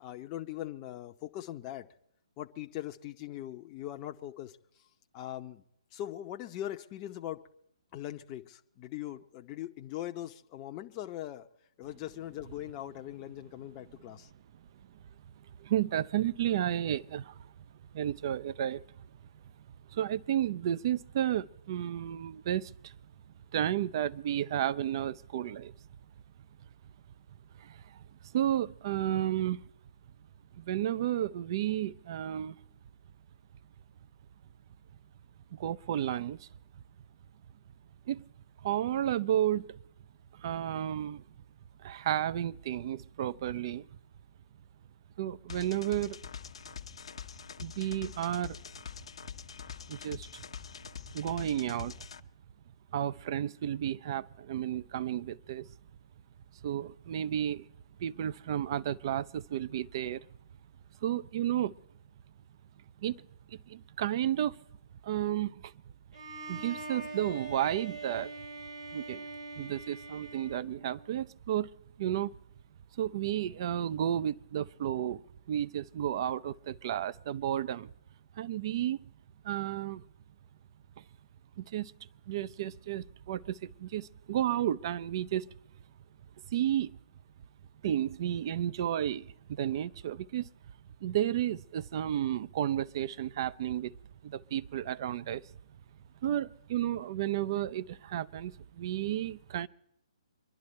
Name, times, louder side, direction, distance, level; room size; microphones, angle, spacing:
voice 1, 0.0-1.9 2.4-4.6 5.1-5.6 5.9-7.5 7.9-11.5 11.8-14.3, left 13 dB, 30° left, 0.7 m, -41 dB
voice 2, 15.6-17.5 17.9-18.8 19.9-22.9 23.5-25.7 27.6-28.0 28.3-29.6 30.6-32.6 35.5-36.5 38.1-38.2 38.6-39.8 40.3-41.2 41.8-43.8 45.2-46.2 47.6-48.6 49.9-50.4 51.1-51.9 52.9-55.7 56.6-57.7 58.0-60.3 61.0-61.7 63.0-63.2 63.5-64.6 65.0-65.7 66.5-68.3 68.9-69.3 69.6-71.7 72.0-72.3 73.0-75.2 75.5-77.9 78.4-79.0 79.4-80.0 81.0-81.1 81.6-81.9 82.3-85.5 86.5-86.9 87.8-90.5 91.0-93.9 94.2-95.4 96.2-99.7, right 11 dB, 45° right, 0.5 m, -32 dB
sound 1, 45.5-52.2, left 7 dB, 60° left, 0.8 m, -45 dB
Bowed string instrument, 66.1-71.2, right 3 dB, 60° right, 2.4 m, -43 dB
25.0 x 11.5 x 4.3 m
figure-of-eight pair, 130°, 3 cm